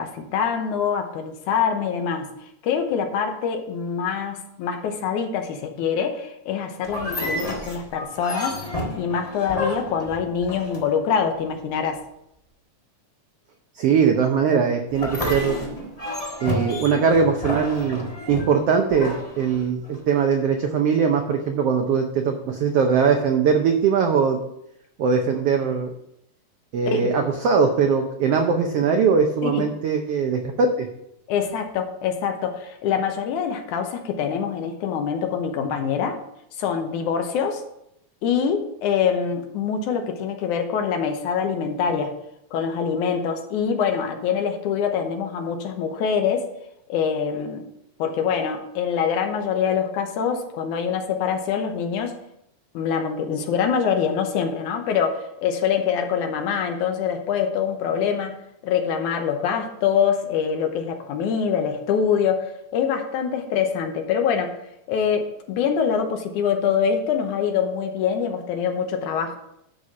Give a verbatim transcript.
capacitando, actualizarme y demás. Creo que la parte más, más pesadita, si se quiere, es hacer las entrevistas con las personas y más todavía cuando hay niños involucrados, te imaginarás. Sí, de todas maneras, eh, tiene que ser eh, una carga emocional importante el, el tema del derecho de familia, más por ejemplo cuando tú te toca, no sé si te tocará defender víctimas o, o defender eh, sí. acusados, pero en ambos escenarios es sumamente sí. eh, desgastante. Exacto, exacto. La mayoría de las causas que tenemos en este momento con mi compañera son divorcios y eh, mucho lo que tiene que ver con la mesada alimentaria, con los alimentos. Y bueno, aquí en el estudio atendemos a muchas mujeres, eh, porque bueno, en la gran mayoría de los casos, cuando hay una separación, los niños, la, en su gran mayoría, no siempre, ¿no? Pero eh, suelen quedar con la mamá, entonces después es todo un problema reclamar los gastos, eh, lo que es la comida, el estudio, es bastante estresante, pero bueno, eh, viendo el lado positivo de todo esto, nos ha ido muy bien y hemos tenido mucho trabajo.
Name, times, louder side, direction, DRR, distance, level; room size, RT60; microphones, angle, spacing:
voice 1, 0.0-2.3 2.6-8.6 9.0-12.0 26.9-27.0 29.4-29.6 31.3-36.2 36.6-37.6 38.2-42.1 42.5-46.5 46.9-47.7 48.0-52.2 52.7-58.4 58.6-64.5 64.9-69.4, left 7 dB, 75° left, 6 dB, 2.3 m, -24 dB
sound 1, 6.8-11.1 14.9-20.0, left 1 dB, 35° left, 0.6 m, -30 dB
voice 2, 13.8-15.6 16.4-24.4 25.0-25.9 26.7-30.9, right 6 dB, 80° right, 4 dB, 1.3 m, -21 dB
11.5 x 4.2 x 6.0 m, 0.79 s
omnidirectional pair, 3.7 m